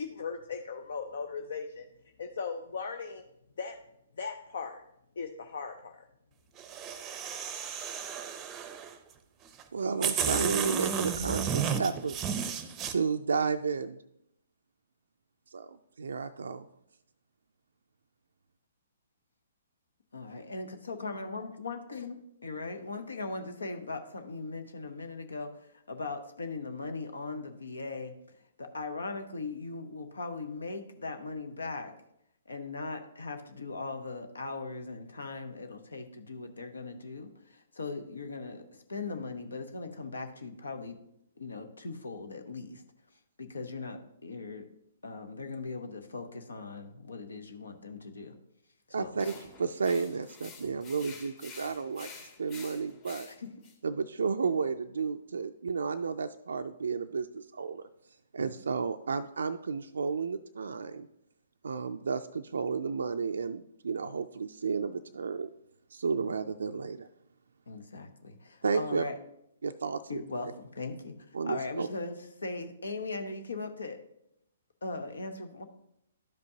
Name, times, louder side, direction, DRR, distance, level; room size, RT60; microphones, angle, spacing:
voice 1, 0.0-1.9 2.2-3.2 3.6-3.8 4.2-4.8 5.2-6.0, left 5 dB, 65° left, 5 dB, 0.5 m, -38 dB
sound 1, 6.6-8.9 9.6-9.7 10.0-12.9, right 7 dB, 20° right, 0.6 m, -32 dB
voice 2, 9.7-12.2 12.9-14.0 15.5-16.7 48.9-53.3 53.8-57.8 58.3-61.1 61.6-65.5 65.9-67.1 68.6-69.0 69.6-70.2 71.3-71.9, right 5 dB, 75° right, 7 dB, 0.3 m, -32 dB
voice 3, 20.1-22.1 22.4-31.9 32.5-40.9 41.4-42.8 43.4-44.6 45.0-48.3 49.0-49.1 53.3-53.5 58.4-58.5 67.7-69.1 70.1-71.1 71.4-74.0 74.8-75.6, left 3 dB, 85° left, 7 dB, 0.9 m, -39 dB
sound 2, 49.2-53.7, left 5 dB, 35° left, 1.6 m, -49 dB
12.0 x 5.3 x 2.8 m, 0.79 s
hypercardioid pair, 135°, 0 cm